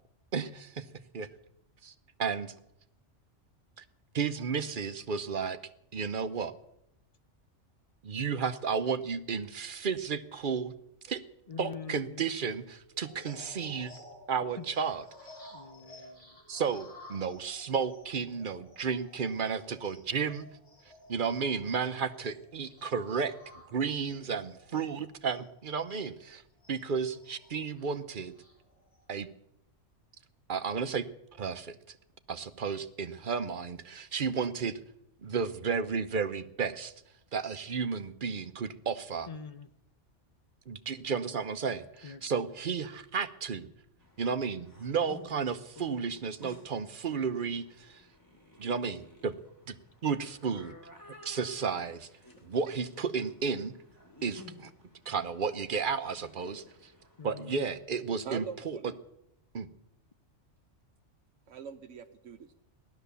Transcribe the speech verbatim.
Yeah. And his missus was like, you know what? You have to, I want you in physical tip-top condition to conceive our child. So no smoking, no drinking, man had to go gym. You know what I mean? Man had to eat correct greens and fruit and you know what I mean? Because she wanted a I- I'm gonna say perfect. I suppose in her mind, she wanted the very, very best that a human being could offer. Do, do you understand what I'm saying? So he had to, you know what I mean? No kind of foolishness, no tomfoolery. Do you know what I mean? The, the good food, exercise, what he's putting in is kind of what you get out, I suppose. But yeah, it was How long, important. Mm. how long did he have to do this?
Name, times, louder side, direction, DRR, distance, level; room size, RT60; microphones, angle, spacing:
voice 1, 0.3-0.9 1.1-1.3 1.8-1.9 2.2-2.5 3.8-3.9 4.1-5.6 5.9-6.5 8.0-10.7 11.0-11.2 11.6-13.9 14.3-15.0 16.5-20.5 21.1-23.4 23.7-26.4 26.7-28.3 29.1-29.3 30.5-31.1 31.4-32.0 32.3-34.8 35.2-36.9 37.3-39.3 40.7-43.7 44.2-48.0 48.6-49.4 49.7-49.8 50.0-50.8 51.1-52.1 52.4-53.8 54.2-54.7 55.1-56.9 57.2-58.8 59.5-59.7, right 6 dB, 50° right, 11 dB, 0.9 m, -33 dB
voice 2, 11.5-12.3 14.6-14.7 15.5-16.4 39.3-39.7 42.0-42.3 57.2-57.6, left 6 dB, 35° left, 11 dB, 0.7 m, -44 dB
sound 1, 12.9-26.1 26.6-29.0, left 1 dB, 65° left, 4.7 m, -54 dB
sound 2, 44.0-57.7, left 2 dB, 15° left, 2.6 m, -55 dB
voice 3, 58.2-58.9 61.5-62.5, right 7 dB, 90° right, 5 dB, 1.1 m, -42 dB
17.0 x 12.0 x 6.9 m, 0.82 s
omnidirectional pair, 1.2 m